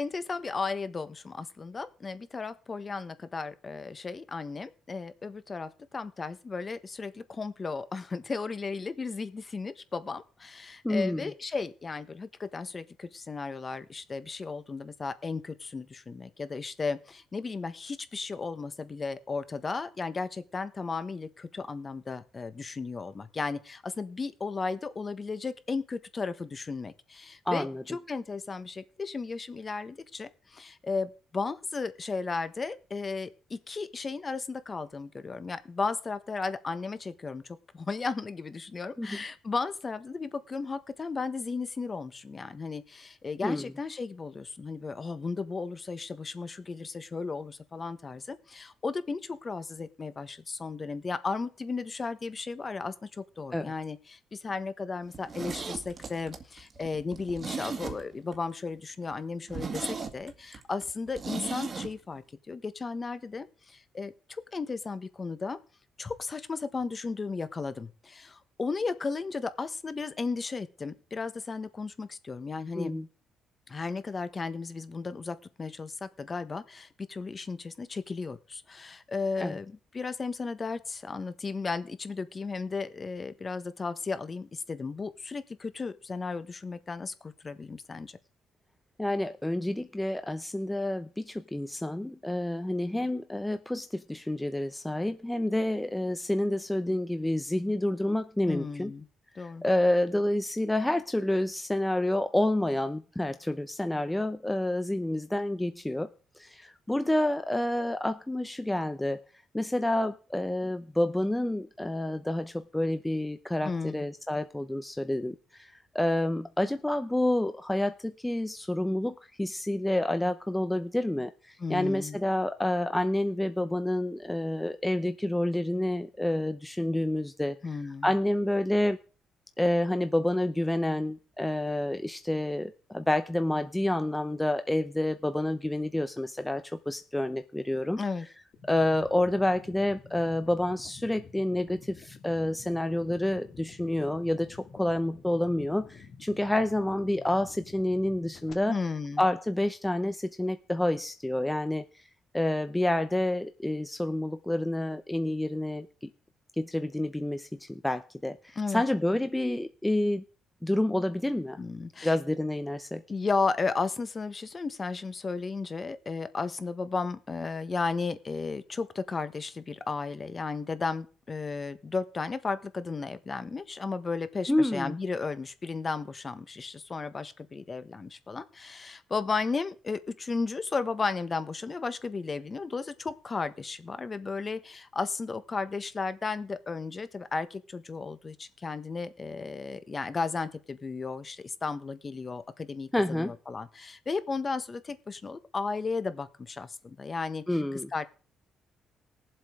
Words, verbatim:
Enteresan bir aileye doğmuşum aslında. Eee, bir taraf Pollyanna kadar, eee, şey annem, eee, öbür tarafta tam tersi böyle sürekli komplo teorileriyle bir zihni sinir babam. Eee, Hımm. ve şey, yani, böyle hakikaten sürekli kötü senaryolar, işte, bir şey olduğunda mesela en kötüsünü düşünmek ya da, işte, ne bileyim ben, hiçbir şey olmasa bile ortada, yani, gerçekten tamamıyla kötü anlamda, eee, düşünüyor olmak. Yani, aslında bir olayda olabilecek en kötü tarafı düşünmek ve Anladım. çok enteresan bir şekilde şimdi yaşım ilerledikçe, eee, bazı şeylerde, eee, iki şeyin arasında kaldığımı görüyorum. Yani, bazı tarafta herhâlde anneme çekiyorum, çok Pollyanna gibi düşünüyorum. Hı hı. Bazı tarafta da bir bakıyorum hakikaten ben de zihni sinir olmuşum yani. Hani, eee, Hımm. gerçekten şey gibi oluyorsun, hani, böyle, "A, bunda bu olursa, işte, başıma şu gelirse, şöyle olursa." falan tarzı. O da beni çok rahatsız etmeye başladı son dönemde. Ya, armut dibine düşer diye bir şey var ya, aslında çok doğru. Evet. Yani, biz her ne kadar mesela eleştirsek de, eee, ne bileyim, işte, bu babam şöyle düşünüyor, annem şöyle desek de aslında insan şeyi fark ediyor. Geçenlerde de, eee, çok enteresan bir konuda çok saçma sapan düşündüğümü yakaladım. Onu yakalayınca da aslında biraz endişe ettim. Biraz da seninle konuşmak istiyorum. Yani, Hı hani, hı. her ne kadar kendimizi biz bundan uzak tutmaya çalışsak da galiba bir türlü işin içerisine çekiliyoruz. Eee, Evet. biraz hem sana dert anlatayım, yani, içimi dökeyim hem de, eee, biraz da tavsiye alayım istedim. Bu sürekli kötü senaryo düşünmekten nasıl kurtulabilirim sence? Yani, öncelikle aslında birçok insan, eee, hani, hem, eee, pozitif düşüncelere sahip hem de, eee, senin de söylediğin gibi zihni durdurmak ne mümkün. Hımm. Doğru. Eee, dolayısıyla her türlü senaryo olmayan her türlü senaryo, eee, zihnimizden geçiyor. Burada, eee, aklıma şu geldi. Mesela, eee, babanın, eee, daha çok böyle bir Hımm. karaktere sahip olduğunu söyledin. Emm, acaba bu hayattaki sorumluluk hissiyle alakalı olabilir mi? Yani, Hımm. mesela, eee, annen ve babanın, eee, evdeki rollerini, eee, düşündüğümüzde Hımm. annem böyle, eee, hani, babana güvenen, eee, işte, belki de maddi anlamda evde babana güveniliyorsa mesela çok basit bir örnek veriyorum. Evet. Eee, orada belki de, eee, baban sürekli negatif, eee, senaryoları düşünüyor ya da çok kolay mutlu olamıyor. Çünkü her zaman bir A seçeneğinin dışında Hımm. artı beş tane seçenek daha istiyor. Yani, eee, bir yerde, eee, sorumluluklarını en iyi yerine ge getirebildiğini bilmesi için belki de. Evet. Sence böyle bir, iii, durum olabilir mi? Hımm. Biraz derine inersek. Ya, eee, aslında sana bir şey söyleyeyim mi? Sen şimdi söyleyince, eee, aslında babam, eee, yani, eee, çok da kardeşli bir aile. Yani dedem, eee, dört tane farklı kadınla evlenmiş ama böyle peş peşe, yani Hımm. biri ölmüş, birinden boşanmış, işte, sonra başka biriyle evlenmiş falan. Babaannem, eee, üçüncü sonra babaannemden boşanıyor, başka biriyle evleniyor. Dolayısıyla çok kardeşi var ve böyle aslında o kardeşlerden de önce tabii erkek çocuğu olduğu için kendini, eee, yani Gaziantep'te büyüyor, işte, İstanbul'a geliyor, akademiyi Hı hı. kazanıyor falan ve hep ondan sonra tek başına olup aileye de bakmış aslında. Yani kız Hımm. kar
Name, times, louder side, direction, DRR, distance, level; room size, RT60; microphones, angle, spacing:
voice 1, 0.0-65.6 66.0-72.9 73.7-88.2 98.5-99.1 99.3-99.6 113.6-114.1 121.6-122.2 127.6-128.1 138.0-138.3 148.7-149.2 158.5-158.8 161.6-162.2 163.1-198.1, left 4 dB, 35° left, 12 dB, 1.3 m, -34 dB
voice 2, 10.8-11.3 27.5-27.8 39.0-39.2 43.4-43.7 53.5-53.7 72.7-73.1 79.4-79.6 89.0-98.9 99.4-106.1 106.4-109.2 109.5-127.6 128.0-129.0 129.6-138.0 138.7-148.8 149.2-151.8 152.3-156.1 156.6-160.2 160.6-161.6 162.0-163.0 174.5-175.0 192.9-193.3 197.5-197.9, left 1 dB, 10° left, 9 dB, 0.8 m, -29 dB
Zipper (clothing), 55.1-58.4 58.7-58.8 59.1-59.2 59.5-61.9 62.2-62.3, right 5 dB, 40° right, 2.0 m, -37 dB
sound 1, 138.5-148.5, left 5 dB, 65° left, 2.2 m, -51 dB
18.0 x 7.6 x 5.0 m, 0.37 s
cardioid pair, 90°, 0 cm